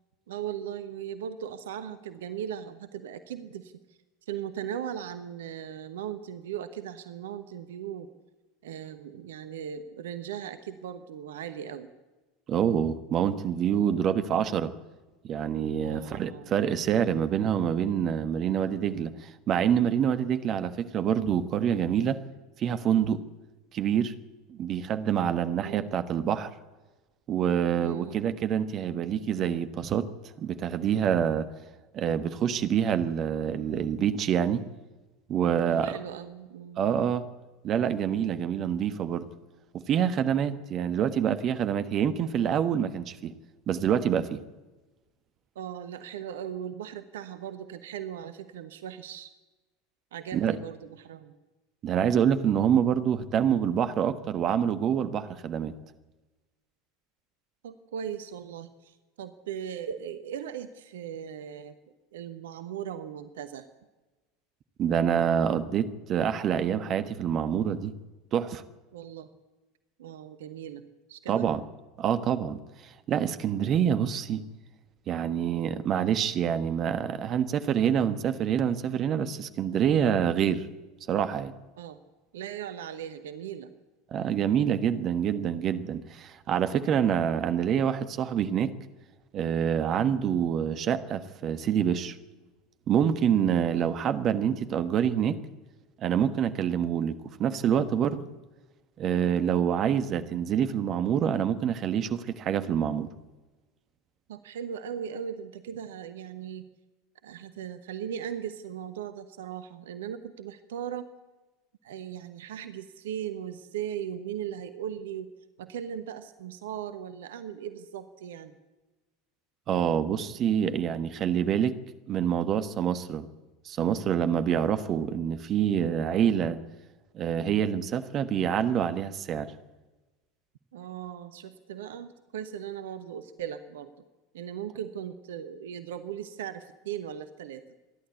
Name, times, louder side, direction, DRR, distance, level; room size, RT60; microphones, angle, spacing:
voice 1, 0.3-3.7 4.3-8.1 8.6-11.9 15.8-16.5 25.6-26.0 27.8-28.2 35.6-36.9 45.5-49.3 50.1-51.3 57.6-61.8 62.1-63.7 68.9-69.3 70.0-71.5 81.8-82.0 82.3-83.7 93.7-93.9 104.3-106.7 107.2-111.1 111.8-115.3 115.6-118.6 130.7-133.9 134.3-137.6, right 9 dB, 70° right, 12 dB, 1.1 m, -38 dB
voice 2, 12.5-14.7 15.2-22.2 22.6-23.2 23.7-24.1 24.5-26.5 27.3-30.1 30.4-31.5 31.9-34.6 35.3-36.0 36.8-37.2 37.6-39.3 39.7-43.3 43.7-44.4 50.3-50.6 51.8-55.7 64.8-67.9 68.3-68.6 71.3-71.6 72.0-74.4 75.1-80.7 81.1-81.5 84.1-88.7 89.3-92.2 92.9-95.4 96.0-98.3 99.0-103.1 119.7-121.7 122.1-123.3 123.6-126.6 127.1-129.5, right 8 dB, 40° right, 11 dB, 1.3 m, -26 dB
27.0 x 11.5 x 8.3 m, 1.1 s
figure-of-eight pair, 80°, 0 cm